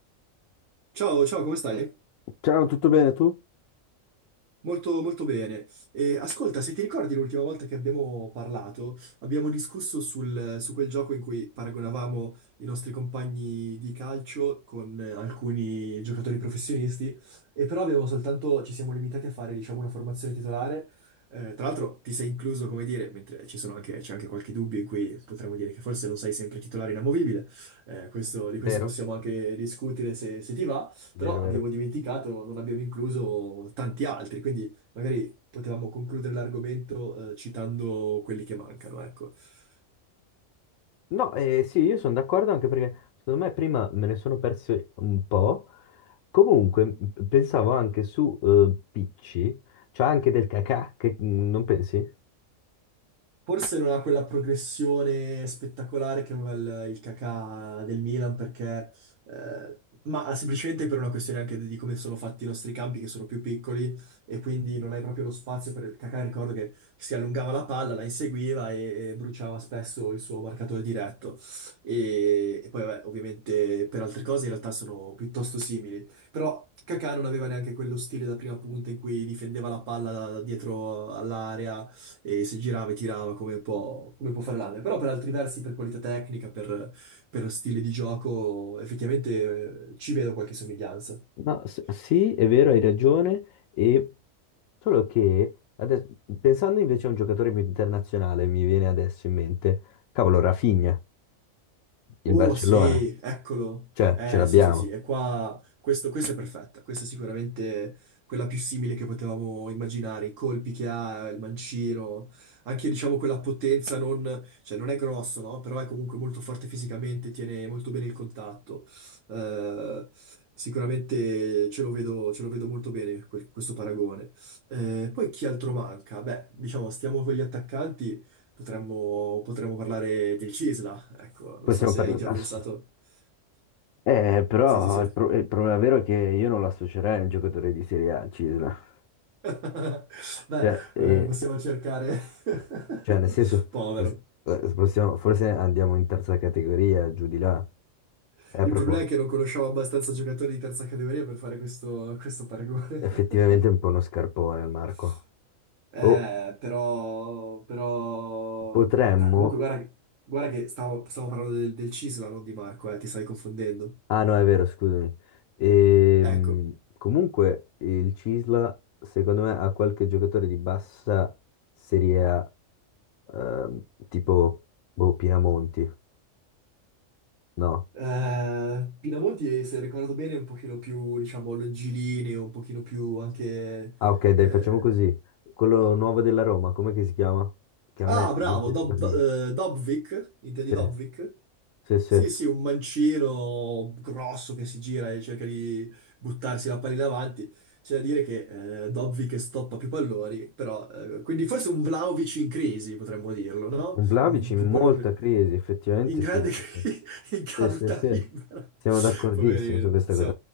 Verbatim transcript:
Ciao, ciao, come stai? Ciao, tutto bene tu? Molto, molto bene. E, ascolta, se ti ricordi l'ultima volta che abbiamo parlato, abbiamo discusso sul- su quel gioco in cui paragonavamo i nostri compagni di calcio con eh, alcuni giocatori professionisti, e però abbiamo soltanto, ci siamo limitati a fare, diciamo, una formazione titolare. Eh, tra l'altro ti sei incluso, come dire, mentre ci sono anche, c'è anche qualche dubbio in cui potremmo dire che forse non sei sempre titolare inamovibile. Eh, questo- di questo Vero, possiamo anche discutere se se ti va. vero, Però abbiamo vero. dimenticato, non abbiamo incluso tanti altri, quindi magari potevamo concludere l'argomento eh, citando quelli che mancano, ecco. No, eh, sì, io sono d'accordo anche perché secondo me prima me ne sono persi un po'. Comunque, m- pensavo anche su eh, Picci, c'è anche del cacà, che mm, non pensi? Forse non ha quella progressione spettacolare che aveva il, il Kakà del Milan, perché, eh, ma semplicemente per una questione anche di come sono fatti i nostri campi, che sono più piccoli, e quindi non hai proprio lo spazio per il Kakà. Ricordo che si allungava la palla, la inseguiva e, e bruciava spesso il suo marcatore diretto. E, e poi, vabbè, ovviamente per altre cose in realtà sono piuttosto simili. Però Kakà non aveva neanche quello stile da prima punta in cui difendeva la palla da- da dietro all'area e si girava e tirava come può, come può fare l'Under. Però per altri versi, per qualità tecnica, per, per stile di gioco, effettivamente eh, ci vedo qualche somiglianza. No, s- sì, è vero, hai ragione, e solo che adesso, pensando invece a un giocatore più internazionale, mi viene adesso in mente, cavolo, Rafinha, il Oh Barcellona, sì, eccolo. cioè ce Eh sì sì sì, l'abbiamo. e qua questo, questa è perfetta, questa è sicuramente quella più simile che potevamo immaginare, i colpi che ha, il mancino, anche diciamo quella potenza, non, cioè, non è grosso, no? Però è comunque molto forte fisicamente, tiene molto bene il contatto. Eh, sicuramente ce lo vedo, ce lo vedo molto bene que- questo paragone. Eh, poi chi altro manca? Beh, diciamo, stiamo con gli attaccanti. Potremmo, potremmo parlare del Cisla, ecco, non so Possiamo se hai già parlare. pensato. Eh, Sì, sì, però il, sì. pro- il problema vero è che io non lo associerei a un giocatore di Serie A, Cisla. Beh, Cioè, eh, eh, possiamo cercare. cioè, nel senso, pos- Povero. eh, possiamo- forse andiamo in terza categoria, giù di là. È Il problema è proprio che non conosciamo abbastanza giocatori di terza categoria per fare questo, questo paragone. effettivamente un po' uno scarpone il Marco. O Eh, però, però... ah, comunque potremmo... guarda, guarda che stavo, stavo parlando del, del Cisla, non di Marco, eh, ti stai confondendo. Ah no, è vero, scusami. Ecco. Ehm, comunque il Cisla, secondo me, ha qualche giocatore di bassa Serie A, ehm, tipo boh, Pinamonti, no? Eh, Pinamonti, se ricordo bene, è un pochino più, diciamo, longilineo, un pochino più anche... Ah, ok, dai, facciamo eh, così. Quello nuovo della Roma, com'è che si chiama? Che a me Ah, non bravo, piace per Dob, niente. eh, Dobvik, intendi Sì, Dobvik? sì, sì. Sì, sì, un mancino grosso che si gira e cerca di buttarsi la palla in avanti. C'è da dire che eh, Dobvik stoppa più palloni, però... eh, quindi forse un Vlahovic in crisi, potremmo dirlo, no? Un Vlahovic Un- in quello molta che- crisi, in effettivamente sì. grande, in Sì, sì, sì. caduta libera. Siamo d'accordissimo su Poverino, questa cosa. siamo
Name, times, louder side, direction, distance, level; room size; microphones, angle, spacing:
voice 1, 0.9-1.9 4.6-39.6 53.5-59.8 60.0-91.2 92.0-92.1 102.3-103.9 104.2-132.8 134.7-135.1 139.4-144.2 148.4-153.6 155.0-155.2 155.9-158.8 159.2-159.9 160.3-164.0 166.2-166.5 177.9-184.0 184.4-184.7 188.1-191.4 192.2-205.1 206.0-210.3, right 4 dB, 75° right, 1.2 m, -31 dB
voice 2, 2.4-3.4 28.7-28.9 31.2-31.6 41.1-43.0 43.3-45.6 46.3-49.6 49.9-52.1 91.4-93.5 93.8-94.1 94.8-95.5 95.8-99.8 100.2-101.0 102.2-103.0 104.0-104.8 131.7-132.5 134.1-138.8 140.6-141.3 143.1-143.7 144.0-144.1 144.5-147.6 148.5-149.0 153.0-155.2 156.0-156.2 158.7-159.5 164.1-165.1 165.6-166.7 167.0-168.7 169.0-171.3 171.9-172.5 173.3-173.8 174.1-174.6 175.0-175.9 177.6-177.8 184.0-185.2 185.6-187.5 188.0-188.6 189.0-189.1 190.7-190.9 191.9-192.2 204.0-206.1 206.3-206.4 207.6-208.2 208.8-210.3, left 10 dB, 85° left, 1.0 m, -23 dB
5.5 x 2.0 x 3.2 m
omnidirectional pair, 1.3 m